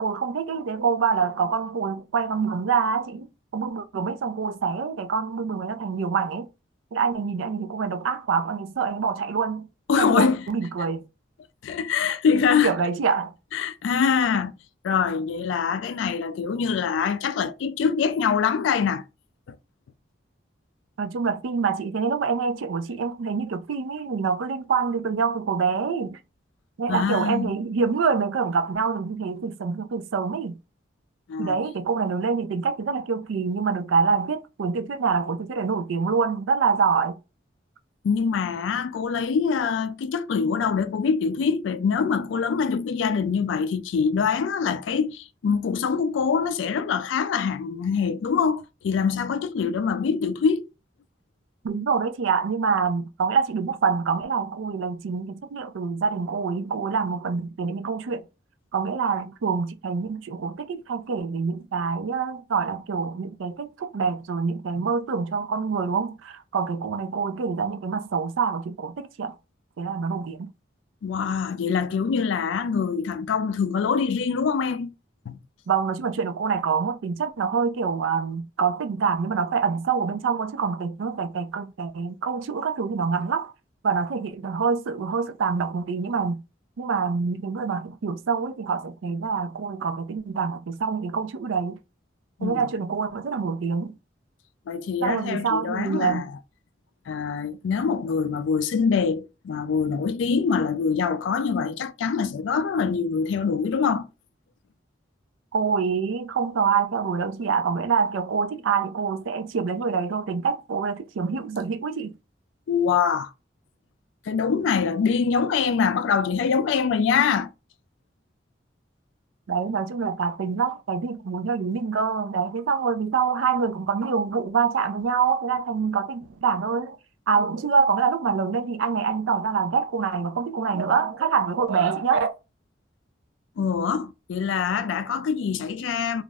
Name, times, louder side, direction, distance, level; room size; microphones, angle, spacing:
voice 1, 0.0-3.3 3.5-6.5 6.9-9.7 10.0-11.0 12.6-13.3 21.0-26.2 26.8-30.6 31.4-37.2 51.6-58.2 58.7-69.4 69.8-70.5 75.7-83.5 83.8-86.4 86.8-91.8 92.4-93.9 95.0-96.3 105.5-112.1 119.5-127.0 127.3-132.3, right 5 dB, 90° right, 0.4 m, -25 dB
voice 2, 9.9-10.4 11.6-12.8 13.5-14.5 14.8-19.1 19.5-19.6 26.9-27.5 31.3-31.6 38.0-50.7 71.0-74.9 75.3-75.4 92.4-92.6 94.7-96.3 97.1-104.1 112.7-113.3 114.3-117.5 133.6-136.2, left 6 dB, 80° left, 0.3 m, -24 dB
2.4 x 2.0 x 3.4 m
head